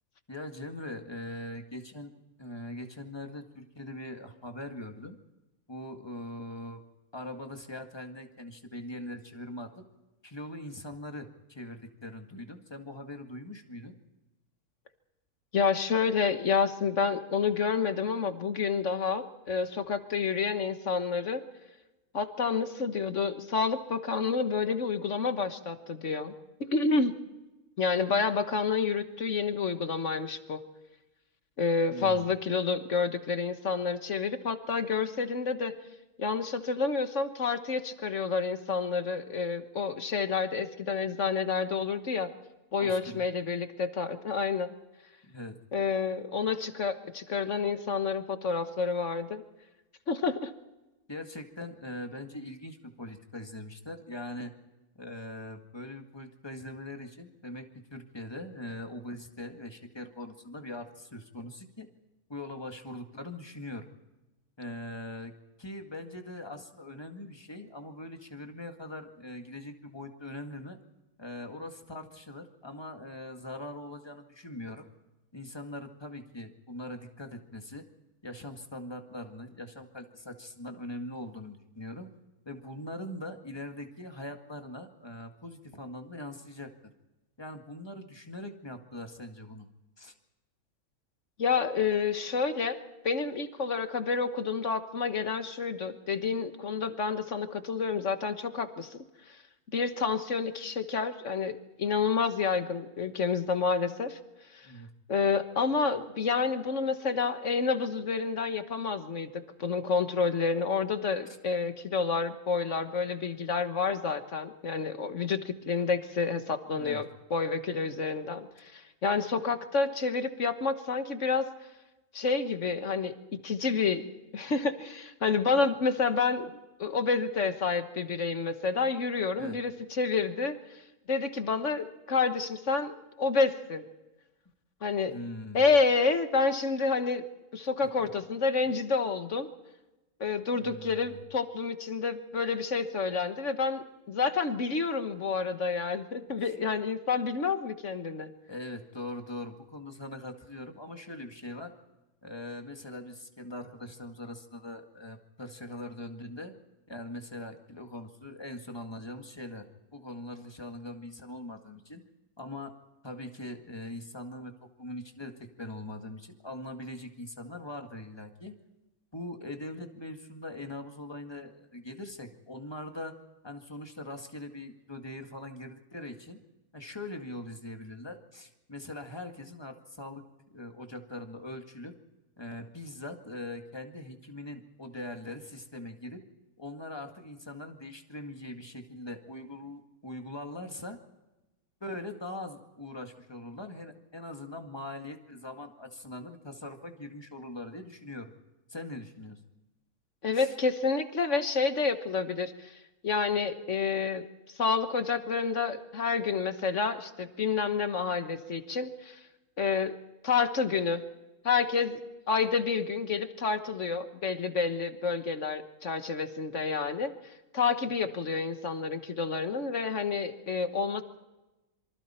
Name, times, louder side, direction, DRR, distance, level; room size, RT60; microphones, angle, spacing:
voice 1, 0.3-2.1 2.4-5.2 5.7-6.8 7.1-9.8 10.2-13.9 31.9-32.4 42.8-43.2 45.3-45.6 51.1-54.5 55.0-61.9 62.3-63.9 64.6-65.3 65.6-70.8 71.2-74.9 75.3-77.8 78.2-82.1 82.5-86.7 87.4-89.7 90.0-90.1 104.6-104.9 111.3-111.4 116.7-117.0 129.3-129.6 135.1-135.6 138.0-138.1 140.5-141.2 146.4-146.5 148.5-151.7 152.2-156.5 156.9-159.7 159.9-162.0 162.4-162.7 163.0-164.5 164.8-168.6 169.1-173.1 173.4-176.4 176.7-181.9 182.4-186.2 186.6-191.0 191.8-198.3 198.7-199.4 200.3-200.5, left 1 dB, 15° left, 4 dB, 1.9 m, -41 dB
voice 2, 15.5-21.4 22.1-26.3 26.7-27.2 27.8-30.6 31.6-35.7 36.2-42.3 42.7-44.7 45.7-49.4 50.1-50.5 91.4-92.8 93.0-99.0 99.7-104.2 104.5-104.7 105.1-121.5 122.1-123.1 123.4-124.0 124.3-130.6 131.1-133.8 134.8-135.2 135.5-137.2 137.5-139.5 140.2-148.3 200.2-202.7 203.0-204.3 204.6-209.2 209.6-209.9 210.2-211.0 211.4-217.1 217.5-221.0, left 5 dB, 55° left, 9 dB, 1.6 m, -29 dB
27.0 x 24.5 x 4.4 m, 1.0 s
omnidirectional pair, 1.6 m